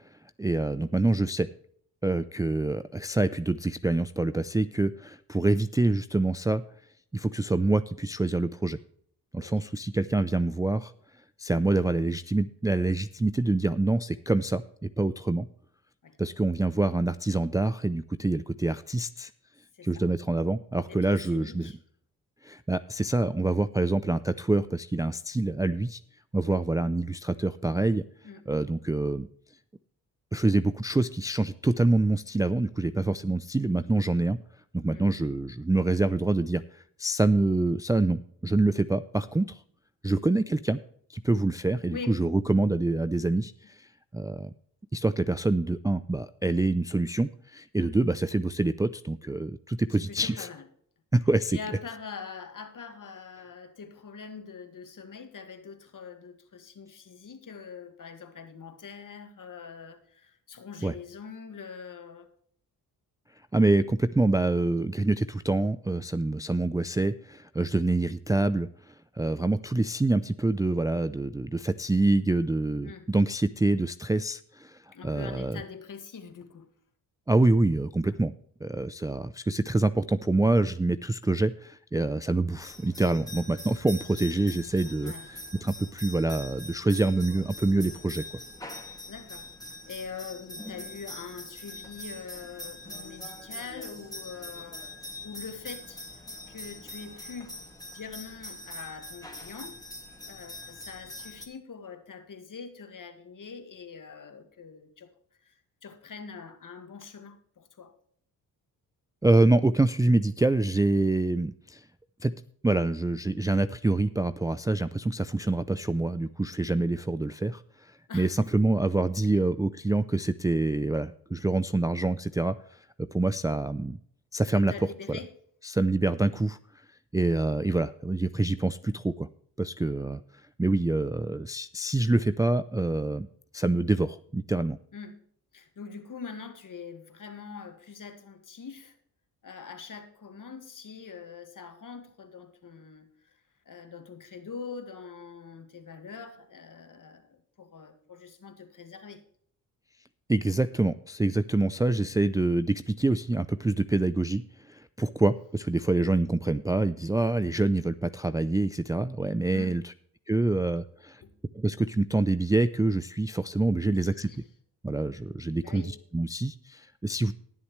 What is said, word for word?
Et heu, donc maintenant je sais, heu, que, heu, ça et puis d'autres expériences par le passé, que pour éviter justement ça, il faut que ce soit moi qui puisse choisir le projet. Dans le sens où si quelqu'un vient me voir, c'est à moi d'avoir la légitimi la légitimité de dire: «Non, c'est comme ça et pas autrement». Ouais, Parce qu'on vient voir un artisan d'art et du côté il y a le côté artiste c'est que je ça. dois mettre en avant. Alors que Et là toi je je aussi. me bah, c'est ça, on va voir par exemple un tatoueur parce qu'il a un style à lui. On va voir voilà un illustrateur pareil, Mmh. heu, donc heu je faisais beaucoup de choses qui changeaient totalement de mon style avant, du coup, j'avais pas forcément de style. Maintenant, j'en ai un. Donc Mmh. maintenant, je je me réserve le droit de dire: «Ça me ça non, je ne le fais pas». Par contre, je connais quelqu'un qui peut vous le faire et du coup, je Oui. recommande à des à des amis, heu, histoire que la personne de un, bah, elle ait une solution et de deux, bah, ça fait bosser les potes donc heu, tout est C'est plutôt pas positif. mal. Ouais, c'est Et à clair. part, heu, à part, heu, tes problèmes de de sommeil, tu avais d'autres, heu, d'autres signes physiques, heu, par exemple alimentaires, heu, se ronger Ouais. les ongles, heu? Ah mais complètement, bah, heu, grignoter tout le temps, heu, ça me ça m'angoissait, heu, je devenais irritable, heu, vraiment tous les signes un petit peu de voilà, de de de fatigue, de Mmh. d'anxiété, de stress, Un peu un heu état dépressif du coup? ah oui, oui, heu, complètement, heu, ça parce que c'est très important pour moi, je mets tout ce que j'ai et heu, ça me bouffe littéralement. Donc maintenant pour me protéger, j'essaye de Ouais, d'être un peu plus voilà, de choisir un peu mieux un peu mieux les projets, quoi. d'accord. Et hem, tu as eu un suivi, heu, médical ou heu, ou le fait que tu aies pu dire non à ton client, heu, ça a suffi pour, heu, t'apaiser, te réaligner et heu, que tu re tu reprennes, heu, un bon chemin pour toi? Heu, non, aucun suivi médical, j'ai en fait, voilà, je j'ai j'ai un a priori par rapport à ça. J'ai l'impression que ça fonctionnera pas sur moi. Du coup, je fais jamais l'effort de le faire. Mais simplement avoir dit, heu, au client que c'était voilà, que je lui rende son argent et cetera, heu, pour moi ça, mmh, ça Ça ferme la t'a porte, voilà. libéré? Ça me libère d'un coup et heu et voilà. Et après j'y pense plus trop, quoi. Parce que, heu mais oui, heu, si si je le fais pas, heu, ça me dévore, littéralement. Mmh. Donc du coup, maintenant, tu es vraiment, heu, plus attentif, heu, à chaque commande si, heu, ça rentre dans ton, heu, dans ton credo, dans tes valeurs, heu, pour, heu, pour justement te préserver. Exactement, c'est exactement ça. J'essaye de d'expliquer aussi un peu plus de pédagogie. Pourquoi? Parce que des fois les gens ils ne comprennent pas, ils disent: «Ah les jeunes ils veulent pas travailler et cetera». Ouais, mais le Mmh. truc c'est que, heu, c'est pas parce que tu me tends des billets que je suis forcément obligé de les accepter. Voilà, je j'ai des Bah conditions oui. aussi. Si vous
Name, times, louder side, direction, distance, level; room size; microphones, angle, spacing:
voice 1, 0.1-1.5 2.0-6.6 7.1-8.8 9.3-10.9 11.4-15.5 16.2-19.3 19.8-21.7 22.4-26.0 26.3-28.0 28.5-29.3 30.3-34.4 34.7-39.6 40.0-40.8 41.1-44.5 44.9-50.5 51.1-51.6 60.8-60.9 63.5-75.6 77.3-78.3 78.6-88.2 109.2-111.8 112.2-112.3 112.6-124.0 124.3-124.7 125.1-125.2 125.6-126.6 127.1-129.3 129.6-130.2 130.6-133.3 133.5-134.8 150.3-159.8 160.3-161.2 161.5-164.3 164.8-167.3, right 2 dB, 10° right, 0.4 m, -26 dB
voice 2, 20.8-21.8 26.4-26.6 28.2-28.5 34.9-35.1 41.8-42.1 47.7-48.0 49.9-50.6 51.5-62.3 72.8-73.1 74.9-76.7 78.0-78.1 85.0-85.3 89.1-89.5 89.9-94.9 95.2-96.0 96.5-97.7 97.9-99.8 100.3-105.1 105.4-107.9 118.1-118.4 119.2-119.3 124.5-125.3 134.9-135.2 135.5-138.9 139.4-143.4 143.7-149.2 159.5-159.8 161.2-161.4 163.9-164.4 165.6-166.0, left 5 dB, 50° left, 2.1 m, -43 dB
sound 1, 82.5-101.5, left 1 dB, 10° left, 2.5 m, -43 dB
19.5 x 7.0 x 3.2 m
supercardioid pair, 55°, 41 cm